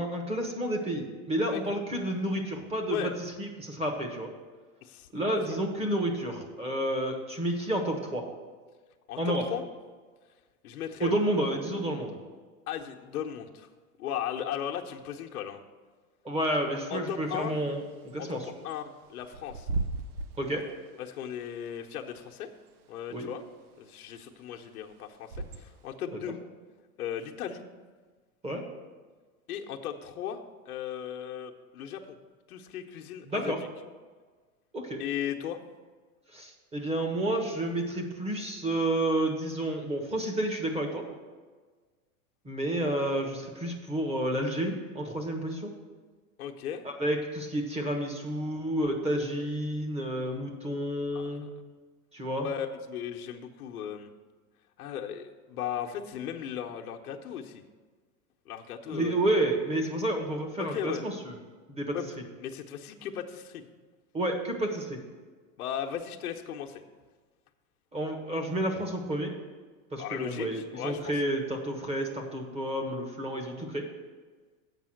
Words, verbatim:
un classement des pays. Mais là, on parle que de nourriture, pas de ouais. pâtisserie, ça sera après, tu vois. Là, disons que nourriture. Euh, tu mets qui en top trois? En, en top Europe trois Je mettrais... Oh, dans le monde, disons dans le monde. Ah, dans le monde. Ouais, alors là, tu me poses une colle. Hein. Ouais, mais je crois que je peux faire mon classement. En top un, la France. Ok. Parce qu'on est fiers d'être français, euh, oui. tu vois. Surtout moi, j'ai des repas français. En top deux, euh, l'Italie. Ouais. Et en top trois, euh, le Japon. Tout ce qui est cuisine. D'accord. Ok. Et toi? Eh bien, moi, je mettrais plus, euh, disons... Bon, France-Italie, je suis d'accord avec toi. Mais euh, je serais plus pour euh, l'Algérie, en troisième position. Ok. Avec tout ce qui est tiramisu, euh, tagine, euh, mouton... Tu vois? Ouais, parce que j'aime beaucoup... Euh... Ah, bah, en fait, c'est même leur, leur gâteau aussi. Leur gâteau... Mais, euh... Ouais, mais c'est pour ça qu'on peut faire okay, un classement ouais. sur des pâtisseries. Ouais, mais cette fois-ci, que pâtisserie. Ouais, que pâtisserie. Bah, vas-y, je te laisse commencer. En, alors, je mets la France en premier. Parce ah, que bon, ouais, ils ouais, ont créé tarte aux fraises, tarte aux pommes, le flan, ils ont tout créé.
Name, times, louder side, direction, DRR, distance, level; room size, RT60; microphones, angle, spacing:
voice 1, 0.0-3.1 3.4-4.3 5.1-8.2 9.2-9.4 11.0-12.2 16.2-18.4 20.4-20.6 23.1-23.3 28.4-28.6 33.3-33.6 34.7-35.0 36.3-41.0 42.4-45.7 46.8-51.4 52.1-52.5 58.9-61.1 61.7-62.0 64.1-65.0 67.9-69.3 69.9-73.9, right 1 dB, 15° right, 3 dB, 1.3 m, -30 dB
voice 2, 4.8-5.3 9.1-9.6 10.6-11.1 12.7-13.7 14.0-15.6 16.9-17.6 18.2-19.7 21.0-22.5 22.9-23.4 23.8-26.4 27.0-27.6 29.5-32.2 32.5-33.5 35.0-35.6 46.4-46.8 51.1-51.3 52.4-54.1 54.8-57.6 58.5-59.1 60.6-61.0 61.9-62.0 62.4-63.6 65.6-66.8 70.0-71.0, left 9 dB, 90° left, 3 dB, 1.0 m, -36 dB
Bird / Wind, 17.2-25.9, right 3 dB, 90° right, 0.9 m, -40 dB
8.1 x 5.5 x 7.8 m, 1.4 s
supercardioid pair, 135°, 43 cm